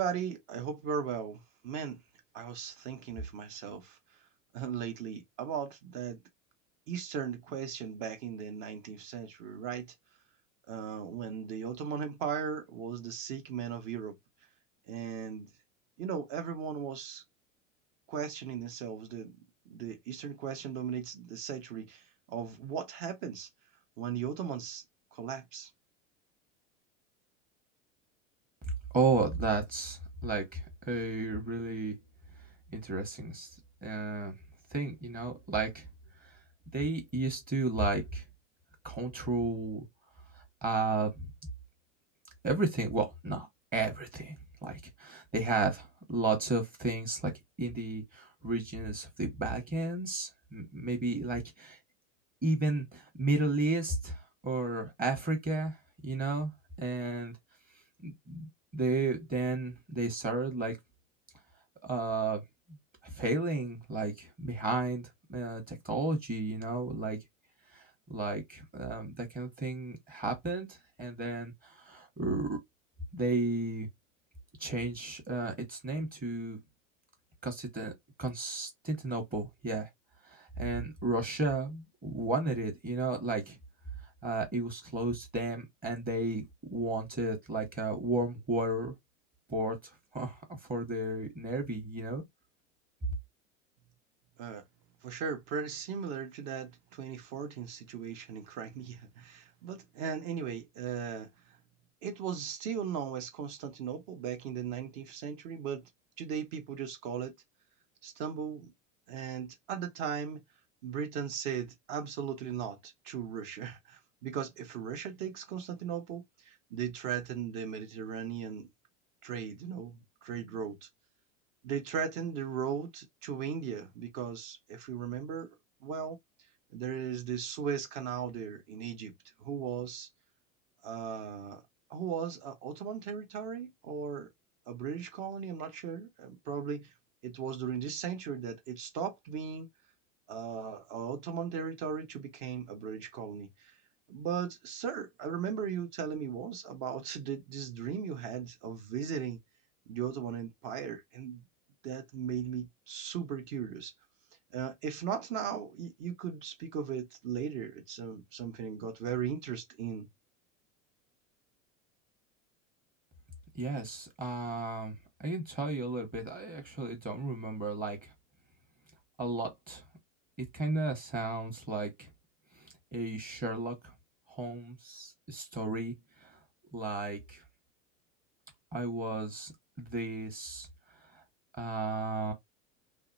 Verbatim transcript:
Buddy, I hope you're well. Man, I was thinking with myself uh, lately about that Eastern question back in the nineteenth century, right? Uh, when the Ottoman Empire was the sick man of Europe. And, you know, everyone was questioning themselves. The, the Eastern question dominates the century of what happens when the Ottomans collapse. Oh, that's like a really interesting s- uh, thing, you know? Like they used to like control uh everything. Well, not everything. Like they have lots of things like in the regions of the Balkans, m- maybe like even Middle East or Africa, you know? And they then they started like uh failing like behind uh, technology, you know, like like um, that kind of thing happened, and then r- they changed uh, its name to Constant- Constantinople, yeah. And Russia wanted it, you know, like uh, it was close to them, and they wanted like a warm water port for their navy, you know. Uh, for sure, pretty similar to that twenty fourteen situation in Crimea. But and anyway, uh, it was still known as Constantinople back in the nineteenth century, but today people just call it Istanbul. And at the time, Britain said absolutely not to Russia, because if Russia takes Constantinople, they threaten the Mediterranean trade, you know, trade route. They threatened the road to India because, if you remember well, there is the Suez Canal there in Egypt, who was uh, who was a Ottoman territory or a British colony. I'm not sure. Uh, probably it was during this century that it stopped being uh, a Ottoman territory to become a British colony. But sir, I remember you telling me once about the, this dream you had of visiting the Ottoman Empire, and that made me super curious. Uh, if not now, y- you could speak of it later. It's um, something I got very interested in. Yes, um, I can tell you a little bit. I actually don't remember like a lot. It kind of sounds like a Sherlock Holmes story. Like I was this uh,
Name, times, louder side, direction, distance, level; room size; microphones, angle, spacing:
voice 1, 0.0-2.0 2.3-4.0 4.5-6.2 6.9-9.9 10.7-14.2 14.9-15.5 16.0-17.2 18.1-19.3 19.7-22.0 22.3-23.5 24.0-24.8 25.1-25.7 94.4-94.6 95.0-101.3 102.0-105.9 106.2-107.3 108.0-108.7 109.1-110.4 110.8-118.7 119.2-120.9 121.6-125.5 125.8-126.2 126.7-129.1 129.4-130.1 130.8-131.6 131.9-134.3 134.7-136.9 137.2-139.7 140.3-143.7 144.1-149.4 149.9-151.4 151.8-153.9 154.5-160.1, right 7 dB, 55° right, 1.0 m, -37 dB
voice 2, 28.9-32.0 32.7-33.5 33.8-34.3 34.7-35.9 36.7-38.2 38.8-39.8 40.6-41.3 42.4-43.5 43.7-44.4 44.6-47.3 47.6-51.8 52.4-54.2 54.4-55.8 56.0-56.5 56.8-57.4 58.0-60.8 61.8-62.4 63.1-67.2 67.7-72.6 73.1-73.9 74.6-76.6 77.4-77.9 78.2-79.9 80.3-83.6 84.2-86.4 86.7-88.9 89.5-89.8 90.1-90.4 90.7-92.2 163.5-164.9 165.2-168.0 169.2-169.8 170.4-172.1 172.9-173.8 174.3-176.0 176.2-176.3 176.7-177.4 178.7-179.5 179.8-180.7 181.6-182.3, right 3 dB, 20° right, 1.1 m, -33 dB
2.7 x 2.1 x 2.6 m
hypercardioid pair, 90°, 39 cm